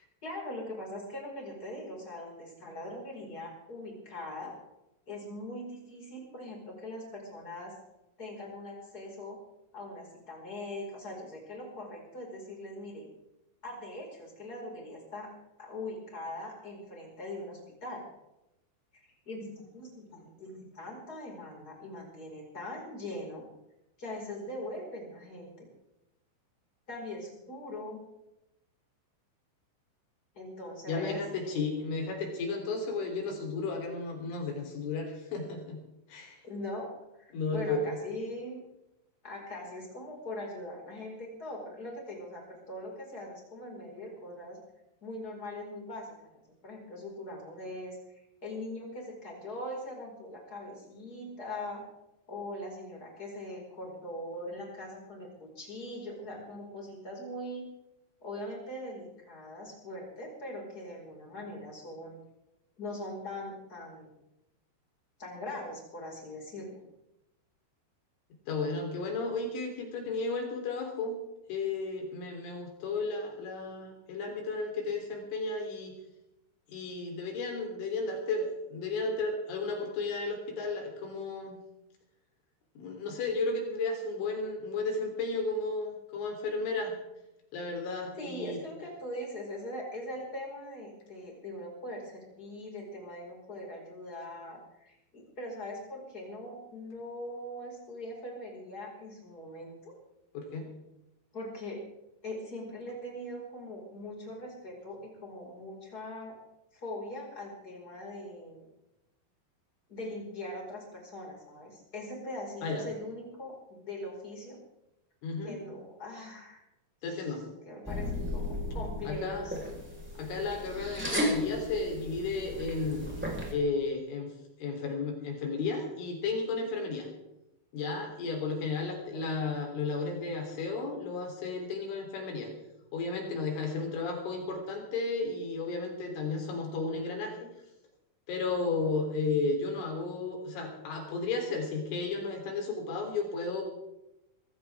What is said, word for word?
Claro, lo que pasa es que lo que yo te digo, o sea, donde está la droguería ubicada, es muy difícil, por ejemplo, que las personas tengan un acceso a una cita médica. O sea, yo sé que lo correcto es decirles, mire, ah, de hecho, es que la droguería está ubicada enfrente de un hospital. Y resulta que el hospital tiene tanta demanda y mantiene tan lleno que a veces devuelven la gente. También es oscuro. Ya me Entonces, dejaste chi, me dejaste chico entonces, pues yo los suturo, acá no, no no nos dejan suturar. no. No, Bueno, no. acá sí, acá sí es como por ayudar a la gente y todo, pero lo que te digo, o sea, pero todo lo que se hace es como en medio de cosas muy normales, muy básicas. Nosotros, por ejemplo, suturamos es el niño que se cayó y se rompió la cabecita, o la señora que se cortó en la casa con el cuchillo, o sea, como cositas muy, obviamente delicadas, fuertes, pero que de alguna manera son, no son tan, tan, tan graves, por así decirlo. Está bueno, qué bueno. Oye, qué, qué entretenido igual tu trabajo. Eh, me, me gustó la, la, el ámbito en el que te desempeñas y, y deberían, deberían darte, deberían darte alguna oportunidad en el hospital. Es como, no sé, yo creo que tendrías un buen, un buen desempeño como, como enfermera, la verdad. Sí, es Y que lo que tú dices, ese es el tema de, de, de uno poder servir, el tema de uno poder ayudar. Y- pero ¿sabes por qué no, no estudié enfermería en su momento? ¿por qué? Porque eh, siempre le he tenido como mucho respeto y como mucha fobia al tema de, de limpiar a otras personas, ¿sabes? Ese Ah, pedacito es ya. el único del oficio que Ujú. no, ah, Te entiendo. que me parece como Acá, complejo, sí. acá la carrera de enfermería se divide en, eh, en enferm- enfermería y técnico en enfermería. ¿Ya? Y eh, por lo general las, la- los labores de aseo lo hace el técnico de enfermería. Obviamente no deja de ser un trabajo importante y obviamente también somos todo un engranaje, pero eh, yo no hago, o sea, ah, podría ser, si es que ellos no están desocupados, yo puedo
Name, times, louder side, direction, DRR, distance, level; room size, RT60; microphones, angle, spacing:
voice 1, 0.2-4.6 5.1-7.7 8.2-9.4 9.7-13.1 13.6-15.3 15.6-18.0 19.2-23.4 24.0-25.7 26.9-28.0 30.3-31.8 36.4-36.9 37.2-38.6 39.2-44.6 45.0-46.4 46.6-51.8 52.3-57.7 58.2-62.2 62.8-64.1 65.2-66.8 88.1-99.9 101.3-101.8 102.2-106.4 106.7-108.7 109.9-114.6 115.4-116.6 117.1-117.2 117.6-119.9, left 1 dB, 20° left, -1 dB, 5.0 m, -41 dB
voice 2, 30.9-35.8 36.1-36.4 37.3-37.8 68.5-71.2 71.5-75.9 76.7-81.6 82.8-86.9 87.5-88.6 100.3-100.7 112.6-112.8 115.2-115.6 117.0-117.4 119.1-119.6 120.2-123.0 123.5-124.3 124.6-127.1 127.7-132.5 132.9-137.5 138.3-143.6, left 3 dB, 85° left, 1 dB, 6.0 m, -33 dB
sound 1, 117.8-123.5, left 1 dB, ahead, 3.9 m, -35 dB
24.0 x 15.0 x 3.6 m, 0.89 s
omnidirectional pair, 5.4 m